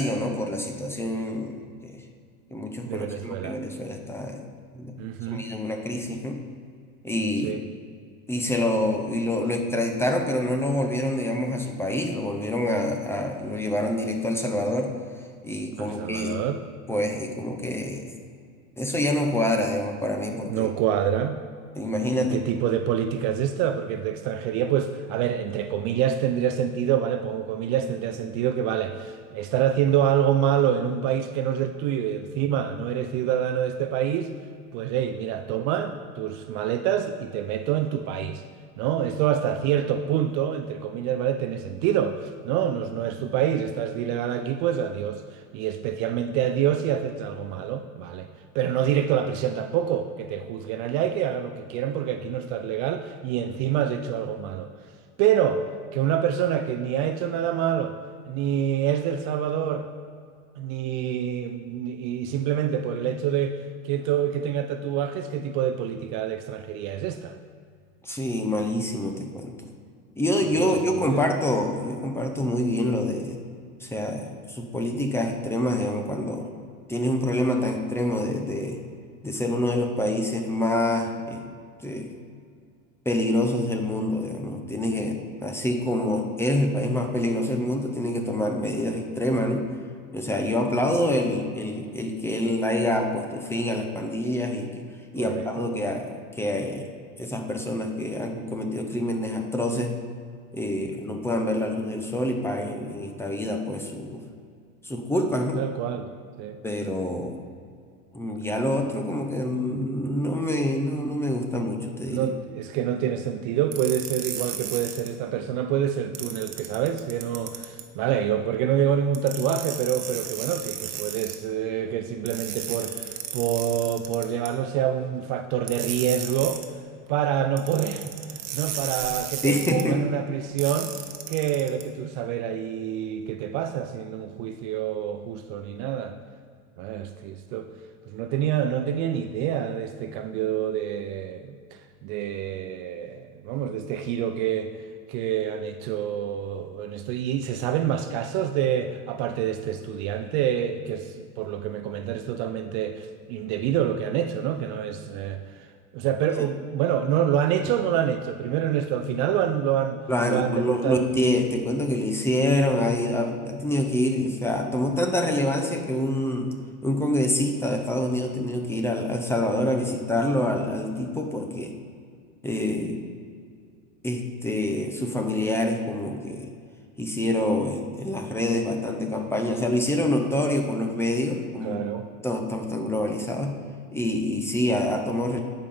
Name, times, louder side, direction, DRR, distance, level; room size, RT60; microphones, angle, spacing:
voice 1, 0.0-2.0 2.5-4.5 4.7-5.0 5.3-6.4 7.0-7.6 8.3-14.9 15.4-16.4 16.9-18.1 18.8-20.7 21.8-22.4 68.0-69.6 70.2-73.4 73.8-76.5 76.9-78.8 79.2-81.5 81.8-82.1 83.1-89.6 90.1-94.7 95.1-96.9 97.2-100.0 100.5-104.2 104.8-105.6 106.6-107.4 108.1-112.3 129.4-130.0 160.1-166.5 166.8-171.7 172.4-173.0 174.0-176.5 177.0-181.8 182.2-183.5 183.9-185.4, left 1 dB, 5° left, 3 dB, 0.7 m, -26 dB
voice 2, 2.9-3.6 5.0-5.4 7.4-7.6 15.8-16.6 20.5-21.4 22.3-34.3 34.7-38.4 38.8-48.3 48.5-54.7 55.2-55.6 55.9-58.0 58.2-59.9 60.6-63.6 63.8-67.3 70.6-71.2 95.2-95.7 105.6-106.1 106.4-106.6 111.5-111.6 112.1-126.6 127.1-130.9 131.3-136.2 136.8-137.7 138.1-141.6 142.0-144.7 145.1-155.4 155.9-160.0 160.3-161.0 181.6-182.1, right 9 dB, 45° right, 8 dB, 0.5 m, -26 dB
sound 1, 113.7-115.1 116.1-117.8 119.1-121.4 122.3-124.5 125.7-126.7 127.6-129.8 130.6-131.8, right 11 dB, 70° right, 1.0 m, -34 dB
9.7 x 5.1 x 5.5 m, 2.1 s
supercardioid pair, 125°, 42 cm